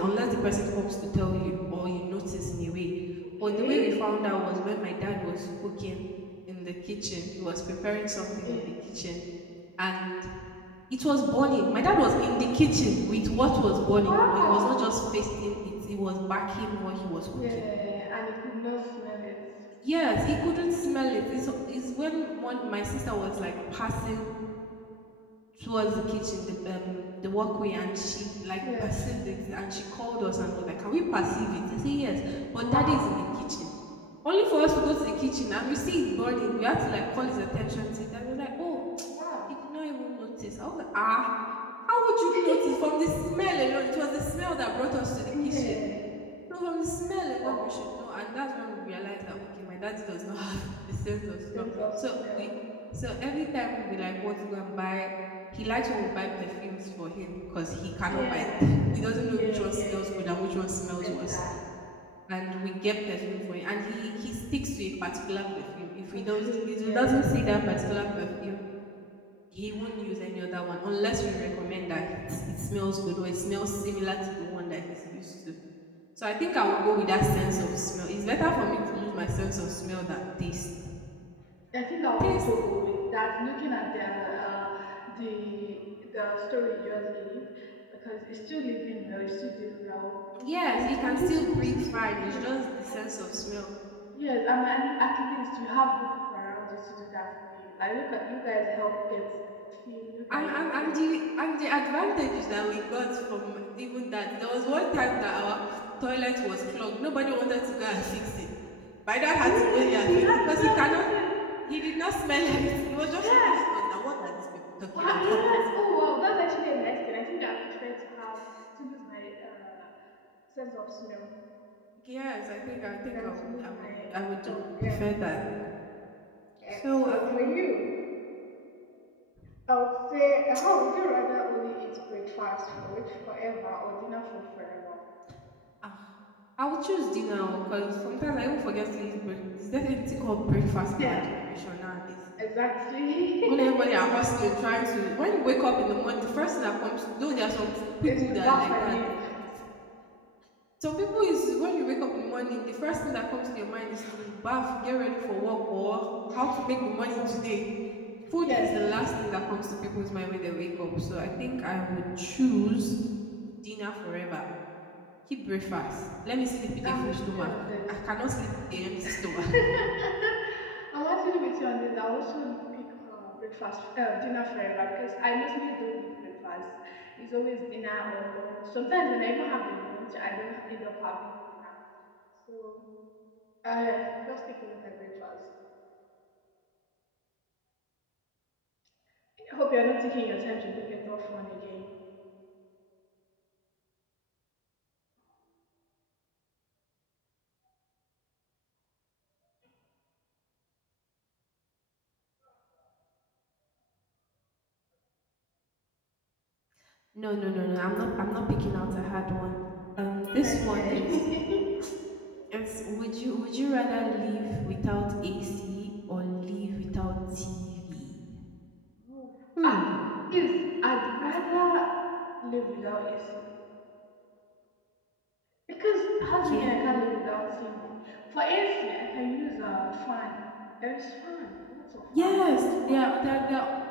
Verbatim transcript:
unless the person comes to tell you or you notice in a way. But the way we Okay. found out was when my dad was cooking in the kitchen. He was preparing something in the kitchen, and it was burning. My dad was in the kitchen with what was burning, but he was not Wow. just facing it; he was backing what he was cooking. Yeah, and you could not smell it. Yes, he couldn't smell it. It's, it's when one, my sister was like passing towards the kitchen, the, um, the walkway, and she like Yeah. perceived it, and she called us and was like, "Can we perceive it?" I say yes, but daddy is in the Wow. kitchen. Only for us to go to the kitchen and we see it burning, we had to like call his attention to it, and we were like, "Oh, he Wow. did not even notice." I was like, "Ah, how would you notice from the smell alone? It was the smell that brought us to the kitchen. Yeah. So from the smell alone, we should know." And that's when we realized that okay, my daddy does not have the sense of smell. Sense of So smell. we, so every time we like want to go and buy, he likes when we buy perfumes for him because he cannot buy Yeah. it. He doesn't know which Yeah, one yeah, smells good and which one yeah. smells worse. Exactly. And we get perfume for him, and he he sticks to a particular perfume. If he doesn't, if he doesn't see that Yeah. particular perfume, he won't use any other one unless we recommend that it, it smells good or it smells similar to the one that he's used to. So I think I will go with that sense of smell. It's better for me to lose my sense of smell than taste. I think I'll Taste, also go with that. Looking at the uh, the the story you just gave, because it's still living well, it's still doing well. yes, he It's can always still good. breathe fine. It's Yes, just the sense of smell. yes. I mean, at least you have good people around you to do that for you. Like look at you guys help get perfume. You And, guys and, help and, get. the, and the advantage that we got from even that, there was one time that our toilet was clogged. Nobody wanted to go and fix it. My dad had to go there and Yeah, fix it because he that's cannot, that's he did not smell it. He was just shaking his Yes. mouth. Now, what are these people talking Wow, about? yes. Oh, wow. That's actually a nice thing. I think I prefer to have to lose my uh, sense of smell Yes, I think I think I than to would I lose would I my would tongue. prefer Yeah. that. Yeah. So So for um you, I would say, uh, how would you rather only eat breakfast food forever or dinner food forever? ah, I would choose dinner because sometimes I even forget to eat breakfast. There's definitely called breakfast in our Yeah, generation nowadays. When everybody are exactly. hustling, trying to when you wake up in the morning, the first thing that comes, though there are some It's people to that are bath like and that. leave. Some people is when you wake up in the morning, the first thing that comes to your mind is to bath, get ready for work, or how to make the money today. Food is the last thing Yes. that comes to people's mind when they wake up. So I think I would choose dinner forever. Keep breakfast. Let me sleep with a full I'm with you on stomach. I this. cannot sleep with a empty stomach. I'm actually with you on this. I also pick uh, breakfast, uh, dinner forever because I mostly don't eat breakfast. It's always dinner or lunch. Sometimes when I even have the lunch, I don't end up having the dinner. So I just stick with my breakfast. I hope you're not taking your time to look at your phone again. No, no, no, no. I'm not. I'm not picking out a hard one. Um, this one is. Okay. It's, would you would you rather live without A C or live without T V? Oh. Ah, Hmm. yes, I'd rather live without A C. Because how do you mean I can't live Okay. without T V? For A C, I can use a fan. There is fan, lots of fan. Yes, they are. They are. They are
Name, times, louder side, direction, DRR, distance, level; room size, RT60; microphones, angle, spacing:
voice 1, 0.0-2.9 3.4-6.0 6.5-9.2 9.8-10.1 10.9-17.7 19.8-24.3 25.6-33.1 33.6-33.7 34.2-39.1 39.6-41.3 41.9-45.8 46.5-51.7 52.0-52.5 52.9-55.1 55.5-61.4 62.3-68.6 69.5-75.5 76.2-80.7 82.2-82.4 90.3-93.7 100.3-108.5 109.1-111.0 111.7-113.4 113.7-114.3 114.8-115.4 122.1-124.6 124.8-125.4 126.7-127.5 132.7-132.9 135.8-136.0 136.6-142.0 143.5-147.7 148.0-149.0 150.8-156.1 156.3-157.6 158.3-163.0 163.6-164.4 165.3-167.5 167.9-169.5 207.1-209.6 210.0-211.1 212.5-218.2 219.6-219.8 226.5-226.7 232.1-233.7, right 1 dB, 5° right, -7 dB, 3.7 m, -30 dB
voice 2, 3.4-3.9 8.4-8.7 14.1-14.8 17.3-19.4 28.6-29.1 32.6-33.0 39.1-39.5 42.5-42.8 45.3-46.0 47.4-47.8 51.5-52.5 58.1-58.6 59.3-60.3 61.0-61.5 62.5-62.7 66.1-67.2 69.7-70.2 76.7-76.8 81.7-87.7 88.0-90.1 90.6-92.0 92.3-92.4 92.8-93.0 94.1-99.2 99.9-101.0 109.4-110.8 111.1-111.3 111.7-112.1 112.5-112.6 113.2-113.6 114.9-118.4 118.8-119.9 120.6-121.3 123.0-124.1 124.5-125.0 126.6-127.9 129.7-135.0 141.0-141.2 142.4-143.8 147.3-147.6 148.0-149.4 153.9-154.3 156.3-156.5 157.2-157.3 158.4-159.0 166.8-167.9 169.0-181.3 181.6-181.7 182.5-182.8 183.6-185.4 189.4-191.8 210.0-212.0 212.3-212.5 219.0-219.3 219.6-219.8 220.3-220.5 220.8-221.9 222.4-223.4 225.7-230.3 230.8-232.6 232.9-233.0, equal, 25° left, -2 dB, 2.7 m, -30 dB
22.5 x 12.5 x 3.1 m, 2.7 s
cardioid pair, 65°, 42 cm